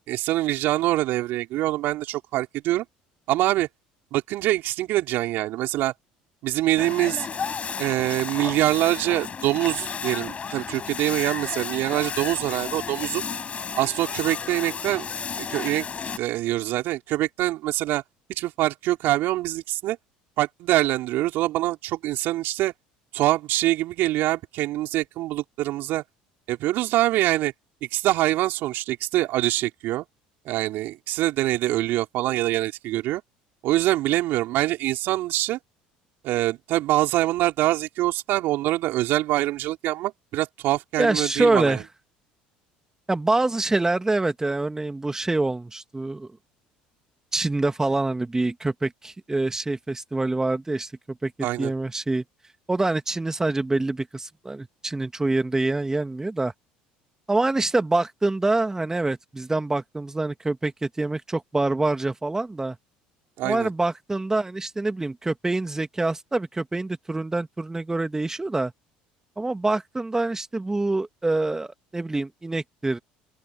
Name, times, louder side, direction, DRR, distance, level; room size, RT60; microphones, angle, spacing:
voice 1, 0.1-2.8 3.3-3.7 4.1-5.9 6.4-7.3 7.8-13.2 13.7-15.1 15.3-15.9 16.2-18.0 18.3-20.0 20.4-22.7 23.1-26.0 26.5-27.5 27.8-30.0 30.4-33.2 33.6-35.6 36.2-41.8 51.4-51.7 63.4-63.7, right 16 dB, 65° right, 4.9 m, -24 dB
sound 1, 6.8-16.2, left 6 dB, 35° left, 5.2 m, -33 dB
voice 2, 41.0-41.8 43.1-46.3 47.3-52.2 52.7-56.5 57.3-62.8 63.4-68.7 69.4-73.0, right 2 dB, 15° right, 2.2 m, -25 dB
open air
hypercardioid pair, 70°, 4 cm